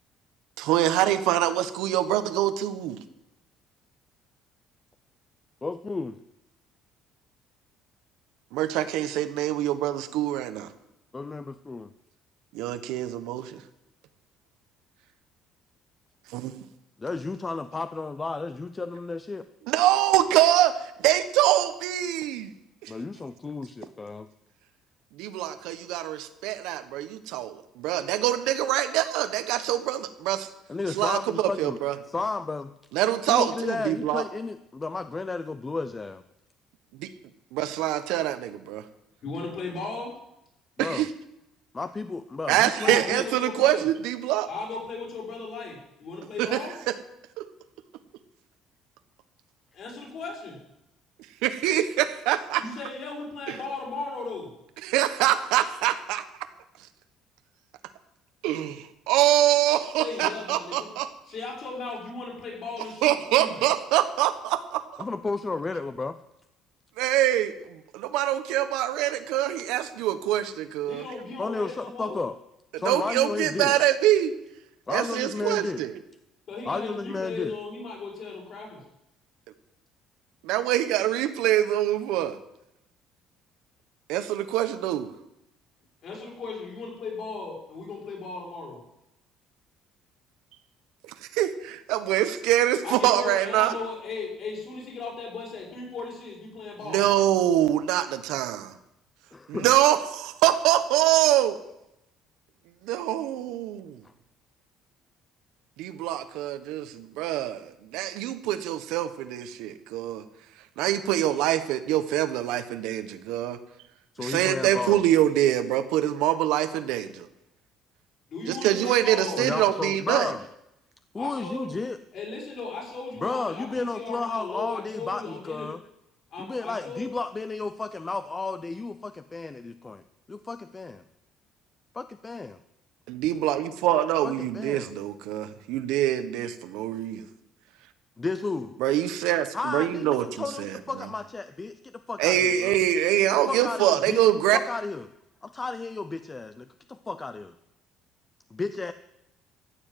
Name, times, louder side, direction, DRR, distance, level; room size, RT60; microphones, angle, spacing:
voice 1, 0.6-3.0 8.5-10.7 12.5-13.6 16.3-16.5 19.7-22.5 22.8-22.9 25.1-30.5 30.9-31.9 32.9-34.2 37.0-37.1 37.5-38.8 40.8-41.1 42.5-44.5 46.4-46.6 46.9-47.0 47.4-47.5 51.4-52.6 53.5-53.6 54.8-56.2 58.4-61.1 63.0-65.0 67.0-71.0 72.8-74.3 74.9-75.9 80.4-82.4 84.1-85.1 91.0-93.7 96.8-98.8 99.5-101.6 102.8-104.0 105.8-110.2 110.8-113.6 114.2-117.3 118.5-120.3 133.1-137.2 138.8-140.8 142.2-144.6, right 13 dB, 90° right, 10 dB, 1.2 m, -25 dB
voice 2, 5.6-6.2 11.1-11.9 17.0-19.5 22.9-24.3 30.7-31.8 32.1-32.8 33.3-36.2 40.8-41.1 41.7-43.3 65.0-66.2 71.4-72.4 72.8-73.8 74.9-75.8 76.6-77.6 99.3-99.7 114.1-115.0 119.4-120.5 121.1-122.0 123.2-125.8 126.4-130.0 130.3-131.0 131.9-132.6 134.2-134.9 138.2-138.8 139.5-142.7 143.5-144.3 144.5-145.1 145.4-147.5 148.5-148.9, left 3 dB, 15° left, 12 dB, 0.4 m, -33 dB
voice 3, 39.2-40.1 42.8-43.8 44.4-46.7 49.7-50.6 52.6-54.5 60.0-60.9 61.3-63.6 70.8-72.2 76.5-78.8 86.0-88.8 92.8-97.1 118.3-119.4 121.2-121.8 122.1-125.7 126.3-127.1, left 3 dB, 45° left, -2 dB, 6.1 m, -36 dB
14.5 x 7.1 x 9.2 m, 0.85 s
cardioid pair, 160°, 0 cm